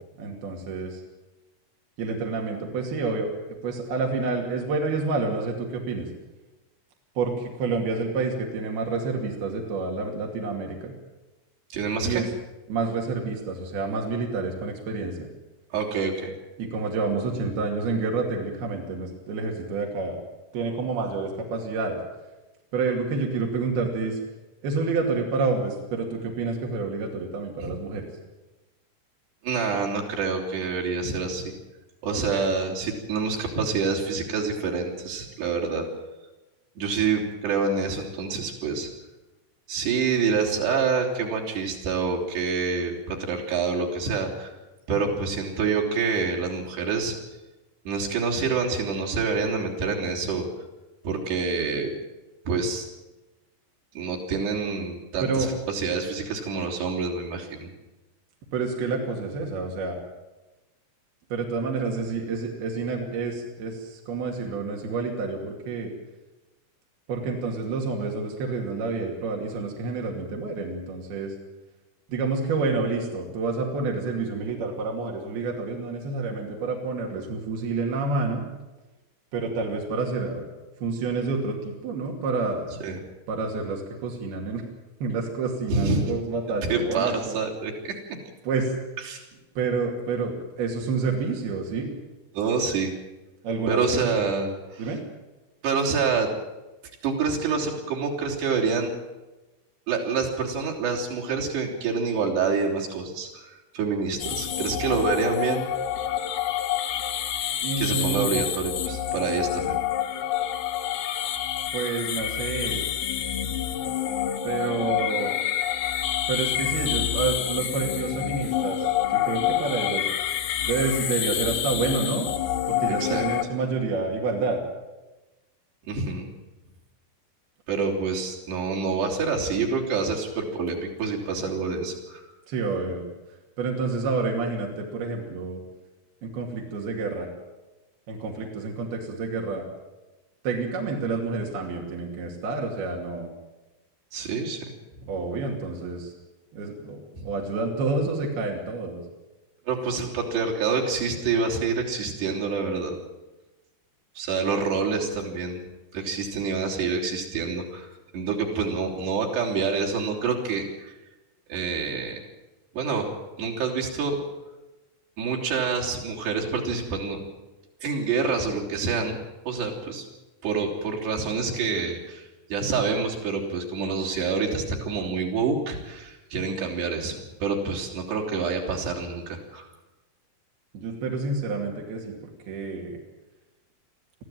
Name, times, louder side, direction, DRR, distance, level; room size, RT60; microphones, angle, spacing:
voice 1, 0.2-1.0 2.0-6.1 7.2-10.9 12.0-12.3 12.7-15.3 16.6-20.2 20.5-22.0 22.7-24.2 24.6-28.1 32.1-32.4 55.2-55.5 58.5-60.0 61.3-65.9 67.1-71.3 72.1-78.4 79.3-80.5 80.8-82.7 83.3-84.6 85.0-87.4 88.4-88.7 89.6-91.9 93.4-94.2 94.8-95.0 107.6-108.3 111.7-112.9 114.4-115.4 116.3-120.1 120.6-122.3 122.7-124.6 132.5-133.1 133.6-135.6 136.2-137.3 138.1-139.7 140.4-143.3 145.1-146.1 146.5-149.0 180.7-183.0, right 4 dB, 70° right, 0 dB, 4.5 m, -28 dB
voice 2, 11.7-12.2 15.7-16.3 27.6-27.7 29.4-31.4 32.0-35.9 36.8-38.9 39.7-44.5 44.9-47.2 47.9-50.5 51.0-51.9 52.5-52.8 54.0-57.7 82.8-83.0 85.7-86.1 86.7-88.0 89.1-89.2 92.3-92.9 93.7-94.9 95.6-96.3 97.0-98.9 99.9-105.7 107.8-109.8 122.9-123.2 125.9-126.3 127.7-132.3 144.1-144.7 147.1-147.3 149.7-153.0 154.2-155.6 155.9-160.9 161.5-162.2 162.7-164.2 165.2-167.2 167.8-169.2 169.5-170.1 170.4-179.7, right 5 dB, 85° right, -1 dB, 5.5 m, -27 dB
sound 1, 104.2-123.4, left 10 dB, 75° left, 3.4 m, -28 dB
24.0 x 15.0 x 9.0 m, 1.1 s
omnidirectional pair, 4.6 m